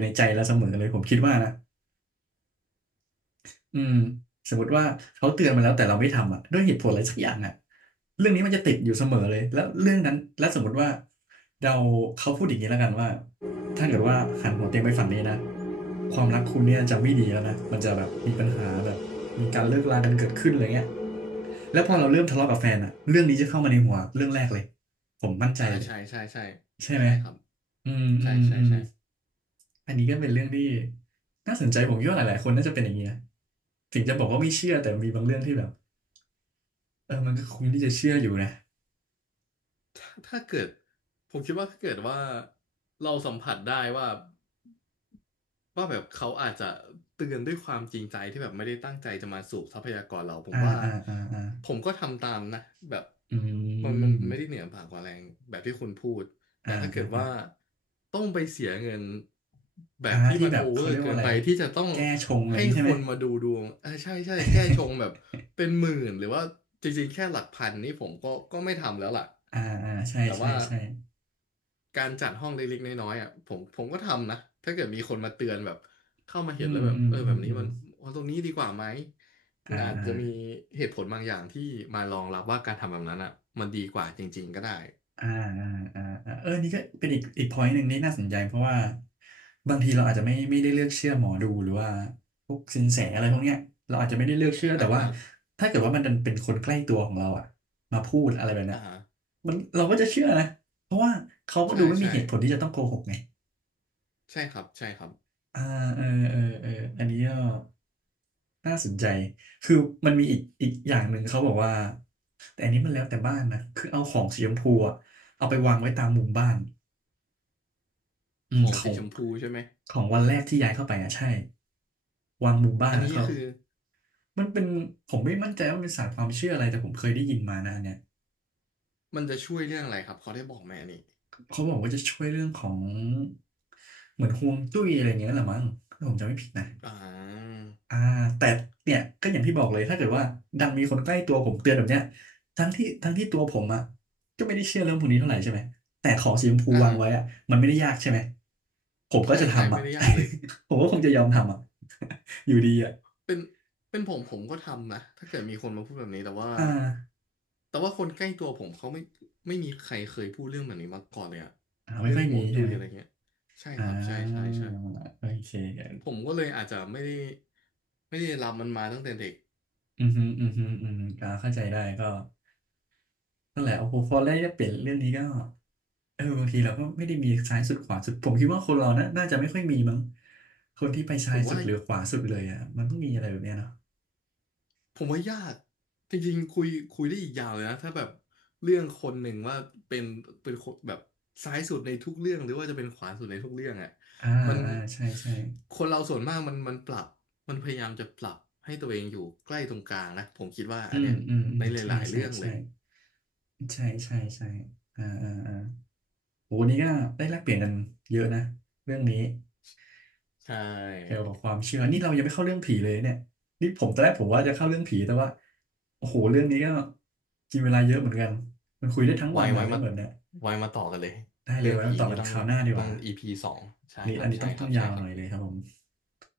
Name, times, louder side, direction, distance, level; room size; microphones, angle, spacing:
voice 1, 0.0-1.6 3.7-4.2 4.5-7.5 8.2-11.0 11.6-13.3 13.8-15.5 16.1-19.0 19.4-20.9 21.5-24.7 25.2-25.9 26.8-27.3 27.8-28.8 29.9-31.0 31.5-33.2 33.9-35.7 37.1-38.6 50.5-51.6 53.3-54.4 56.6-57.3 60.1-61.4 61.9-63.0 64.4-64.8 69.5-71.0 76.6-77.8 79.7-80.3 85.2-92.2 92.5-95.3 95.6-97.5 97.9-98.8 99.4-100.5 100.9-103.2 105.5-107.6 108.6-112.0 112.4-115.0 115.4-116.7 118.5-119.0 119.9-121.5 122.4-123.4 124.4-128.0 131.5-133.4 133.9-136.8 137.9-143.9 144.4-145.7 146.0-148.3 149.1-151.6 152.3-153.0 155.3-155.4 156.6-157.0 161.9-162.9 163.8-166.0 170.0-172.3 173.6-175.5 176.2-180.1 180.8-183.7 194.2-195.6 200.9-202.7 203.6-204.7 205.0-205.8 206.5-208.6 208.9-209.4 211.1-213.2 213.6-215.3 216.0-216.9 217.5-218.5 218.8-220.1 221.5-223.0 224.0-225.7, right 2 dB, 50° right, 0.5 m, -25 dB
sound 1, 13.4-23.6, left 1 dB, ahead, 0.5 m, -34 dB
voice 2, 25.6-26.6 27.1-27.3 28.3-28.8 40.0-40.7 41.3-42.5 43.0-44.3 44.7-44.8 45.8-50.9 51.6-53.1 53.8-56.3 56.7-57.5 58.1-59.2 60.0-62.1 62.5-65.1 65.6-66.5 66.8-69.3 70.3-70.7 71.9-75.8 76.3-79.1 79.7-84.9 94.8-95.1 98.7-99.0 101.7-102.3 104.3-105.1 118.6-119.7 122.9-123.5 129.1-131.0 136.8-137.7 146.7-147.0 149.3-150.3 153.3-153.5 153.9-155.1 155.3-156.7 157.7-159.1 159.5-161.5 162.1-163.0 163.6-164.8 166.1-167.3 168.1-169.3 181.3-181.7 183.1-183.3 185.0-185.6 186.1-188.1 188.6-191.0 191.4-193.9 194.4-194.8 195.1-195.4 195.7-197.1 197.5-198.4 198.6-201.1 201.6-202.5 210.5-211.2 219.3-219.8 220.3-221.2 221.5-222.4 222.8-223.7 223.9-224.9, left 4 dB, 50° left, 0.4 m, -33 dB
2.2 x 2.0 x 2.9 m
head